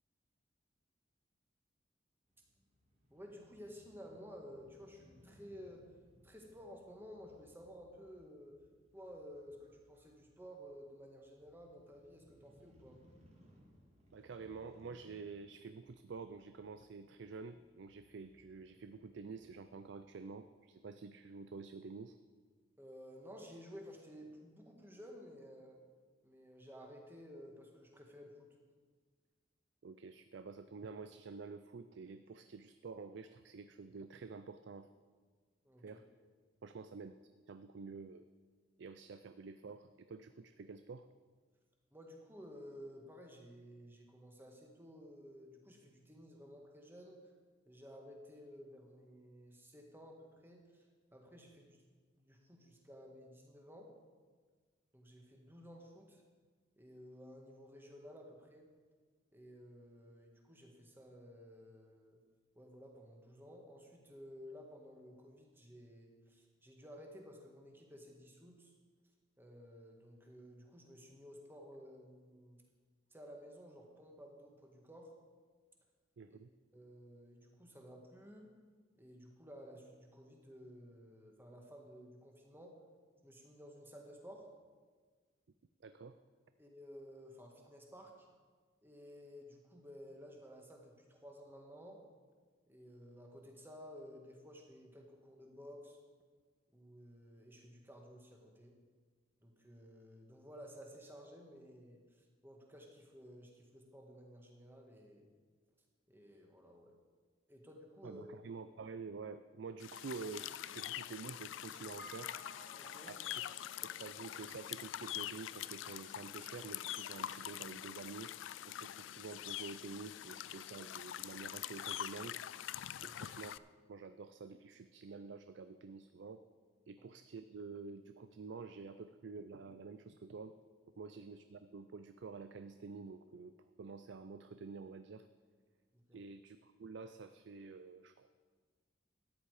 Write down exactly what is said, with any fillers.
Ouais, du coup, Yacine, moi, euh, tu vois, je suis très, euh, très sport en ce moment. Moi, je voulais savoir un peu, euh, toi, euh, ce que tu pensais du sport euh, de manière générale dans ta vie. Est-ce que tu en fais ou pas? Bah, carrément. Moi, j'ai, je fais beaucoup de sport, donc j'ai commencé très jeune. Donc j'ai fait, du- j'ai fait beaucoup de tennis et j'en fais encore actuellement. Je sais pas si tu joues toi aussi au tennis. Euh, non, j'y ai joué quand j'étais plus- beaucoup plus jeune, mais, euh, mais j'ai arrêté euh, parce que je préférais le foot. Ok, super. Bah, ça tombe bien. Moi aussi, j'aime bien le foot. Et pour ce qui est du sport, en vrai, je trouve que c'est quelque chose de très important à Ok. faire. Franchement, ça m'aide à se sentir beaucoup mieux euh, et aussi à faire de l'effort. Et toi, du coup, tu fais quel sport? Moi, du coup, euh, pareil, j'ai j'ai commencé assez tôt. Euh, du coup, j'ai fait du tennis vraiment très jeune. J'ai arrêté euh, vers mes sept ans à peu près. Après, j'ai fait du, du foot jusqu'à mes dix-neuf ans. Donc, j'ai fait douze ans de foot et euh, à un niveau régional à peu près. Et, euh, et du coup, j'ai fait ça euh, ouais, voilà, pendant douze ans. Ensuite, euh, là, pendant le Covid, j'ai j'ai dû arrêter parce que mon équipe, elle s'est dissoute. Euh, donc, euh, du coup, je me suis mis au sport, euh, tu sais, à la maison, genre pompe, abdos, poids du corps. Et, Mhm. euh, et du coup, ça m'a plu. Et du coup, là, à la suite du Covid, euh, enfin, à la fin de- du confinement, je me suis mis dans une salle de sport, D'accord. et, euh, enfin, un fitness park. Et du coup, ben, là, je vais à la salle depuis trois ans maintenant. Et euh, à côté de ça, euh, des fois, je fais quelques cours de boxe ou, euh, et je fais du cardio aussi à côté. Donc, euh, donc voilà, c'est assez chargé, mais bon, en tout cas, je kiffe, euh, je kiffe le sport de manière générale et, et voilà, ouais. Et toi, du coup, Ouais, bah, euh, carrément pareil. Ouais. Moi, du coup, euh, je fais beaucoup de tennis, donc je continue à en faire. ok, Après, je t'avoue que c'est assez compliqué pour le tennis parce que c'est c'est un peu cher, mais du coup, j'ai un petit groupe avec des amis. On se retrouve souvent pour jouer au tennis et je fais ça de, de manière assez occasionnelle. Et franchement, moi, j'adore ça depuis que je suis petit. Même là, je regarde le tennis souvent. Et pour ce qui est de, du confinement, j'ai un peu plus la, la même chose que toi. Donc, moi aussi, je me suis mis un peu au poids du corps à la calisthénie, donc euh, pour commencer à m'entretenir, on va dire. ok, Et du coup, là, ça fait, euh, je crois,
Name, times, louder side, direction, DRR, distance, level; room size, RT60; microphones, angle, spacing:
Crow / Motorcycle, 2.3-20.1, equal, 35° right, 2.1 m, -68 dB
voice 1, 3.1-5.9 6.2-8.6 8.9-13.0 22.8-25.8 26.2-28.5 35.6-36.0 41.9-47.2 47.7-50.9 51.1-51.8 52.1-53.9 54.9-56.2 56.8-58.7 59.3-62.2 62.5-68.7 69.4-72.6 73.1-75.1 76.3-76.4 76.7-78.5 79.0-82.8 83.2-84.5 86.6-88.3 88.8-92.0 92.7-96.0 96.7-98.7 99.4-105.3 106.1-106.9 107.5-108.2 112.8-113.1 123.0-123.1 127.0-127.1 135.9-136.2, equal, 10° right, 1 dB, 1.6 m, -54 dB
voice 2, 14.1-22.2 29.8-34.9 35.8-36.0 36.6-37.2 37.5-38.2 38.8-41.1 76.2-76.5 85.8-86.2 108.0-112.3 113.1-113.4 113.8-118.3 118.6-122.4 123.0-123.5 123.9-126.4 126.9-130.5 131.0-135.3 136.1-138.3, right 4 dB, 60° right, 10 dB, 0.4 m, -49 dB
sound 1, 109.8-123.6, left 12 dB, 70° left, 0.3 m, -45 dB
sound 2, 112.0-116.6, left 1 dB, 50° left, 1.8 m, -58 dB
13.0 x 10.0 x 4.9 m, 1.5 s
head